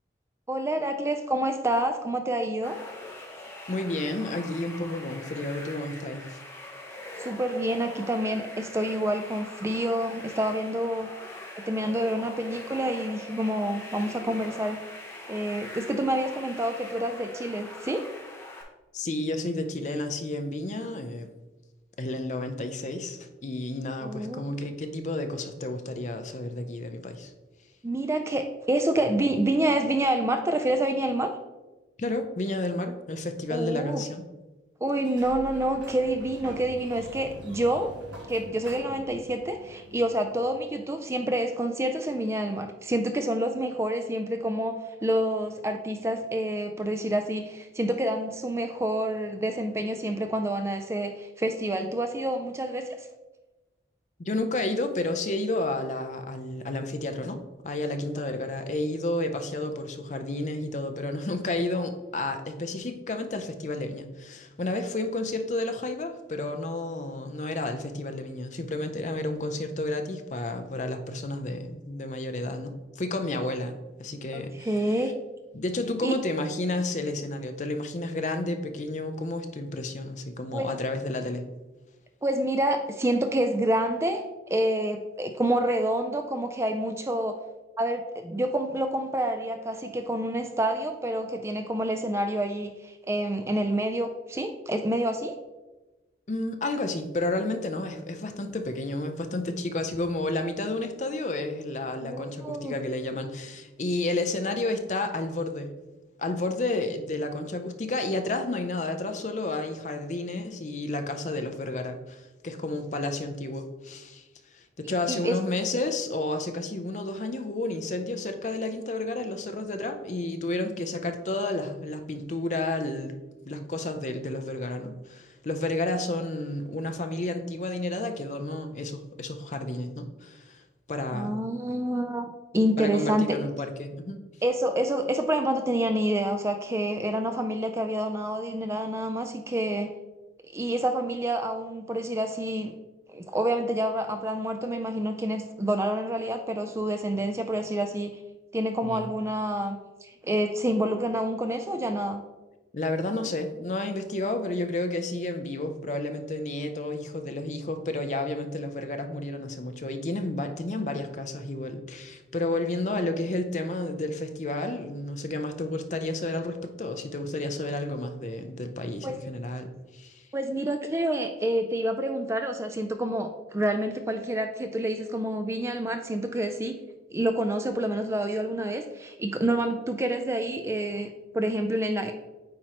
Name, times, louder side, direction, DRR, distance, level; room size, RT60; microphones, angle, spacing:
voice 1, 0.5-2.8 7.2-11.1 11.6-14.8 15.3-18.1 24.0-24.4 27.8-31.4 33.5-34.0 34.8-37.9 38.3-53.1 74.3-75.1 76.0-76.1 80.5-80.7 82.2-87.4 87.8-95.4 102.0-102.7 115.1-115.4 131.1-133.3 134.4-139.9 140.5-142.7 143.1-148.2 148.5-152.2 169.0-169.2 170.3-176.8 177.1-182.1, right 1 dB, 15° right, 7 dB, 0.3 m, -28 dB
sound 1, 2.6-18.6, left 2 dB, 15° left, 0.8 m, -43 dB
voice 2, 3.7-6.4 18.9-21.3 22.0-27.3 32.0-34.2 54.2-74.8 75.5-81.4 96.3-105.7 106.2-123.2 123.5-131.4 132.8-134.2 148.8-149.1 152.7-170.2, left 2 dB, 40° left, 7 dB, 0.5 m, -31 dB
Sliding door, 35.0-40.6, equal, 90° right, 1.6 m, -45 dB
8.5 x 4.4 x 2.9 m, 1.1 s
head